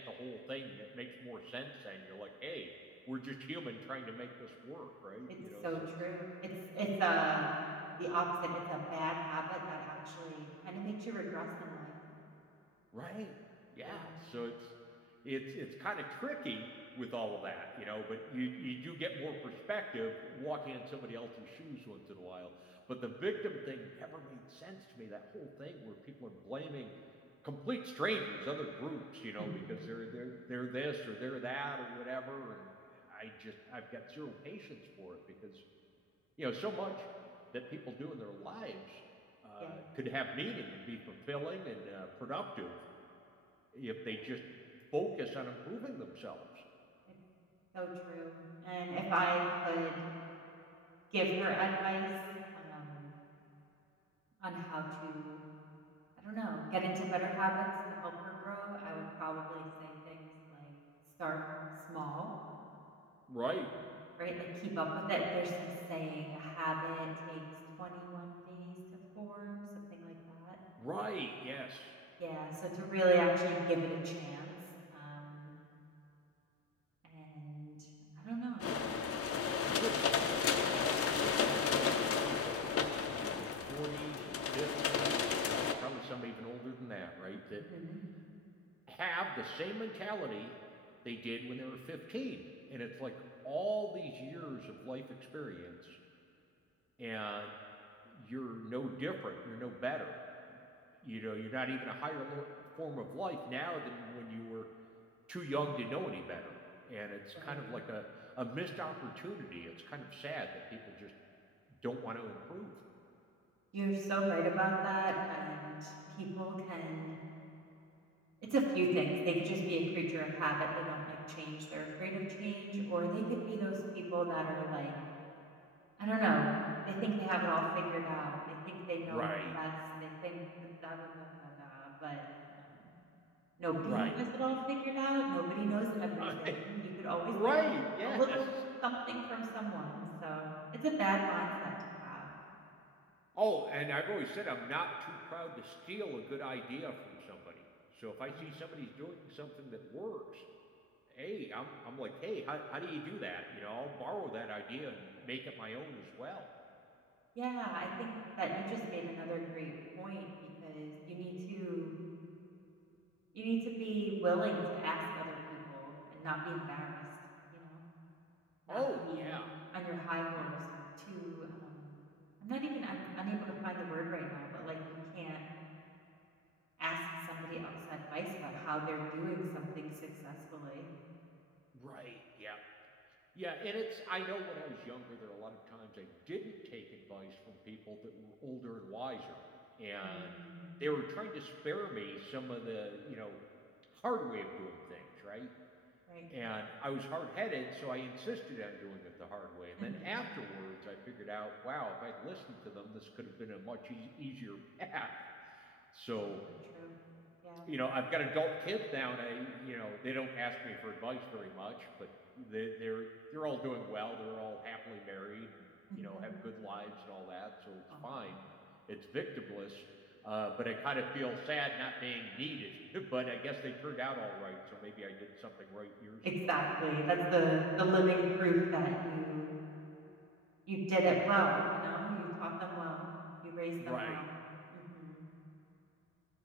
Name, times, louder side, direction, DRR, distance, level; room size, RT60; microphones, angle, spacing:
voice 1, 0.0-2.7 3.1-5.9 12.9-13.4 13.8-14.7 15.2-16.7 16.9-26.9 27.4-32.7 33.1-35.6 36.4-37.1 37.5-39.0 39.4-42.8 43.7-44.4 44.9-46.6 63.3-63.7 70.8-72.0 79.7-82.7 83.2-87.6 88.9-90.5 91.0-93.1 93.4-96.0 97.0-97.5 98.1-100.2 101.0-102.5 102.8-104.7 105.3-106.6 106.8-111.1 111.8-112.7 129.1-129.6 133.8-134.1 136.2-136.6 137.3-138.4 143.3-147.6 147.9-150.4 151.1-156.5 168.7-169.6 170.4-170.6 181.7-182.6 183.4-189.4 189.8-190.4 190.8-193.4 193.9-195.5 196.3-205.1 205.5-206.4 207.7-212.1 212.4-218.4 218.9-219.8 220.2-226.3 233.8-234.3, right 1 dB, 5° right, 2 dB, 0.5 m, -42 dB
voice 2, 5.6-7.7 8.0-11.9 13.8-14.1 29.4-29.5 39.6-39.8 47.7-49.9 51.1-52.1 52.5-53.1 54.4-55.4 56.2-60.7 61.2-61.4 61.9-62.3 64.2-67.4 67.8-68.7 69.2-69.6 69.9-70.6 72.2-74.5 74.9-75.5 77.0-77.8 78.2-78.8 87.7-88.0 107.3-107.7 113.7-117.2 118.5-124.9 126.0-126.5 126.9-129.7 130.0-130.4 130.8-132.2 132.5-132.7 133.6-134.1 134.4-137.7 138.1-138.5 138.8-140.4 140.8-142.3 148.3-148.4 157.4-158.1 158.4-160.3 160.6-161.9 163.3-167.0 167.5-167.8 168.7-169.2 169.7-171.9 172.4-174.8 175.1-175.4 176.8-177.0 177.3-179.9 180.2-180.9 190.0-190.7 196.1-196.2 199.8-199.9 206.7-206.9 207.4-207.7 215.9-216.3 217.9-218.0 226.2-229.5 230.7-233.1 233.4-234.2 234.7-235.2, right 2 dB, 60° right, -3 dB, 2.0 m, -37 dB
sound 1, 78.6-85.7, left 6 dB, 50° left, 0.6 m, -34 dB
13.5 x 4.8 x 4.1 m, 2.9 s
cardioid pair, 90°, 30 cm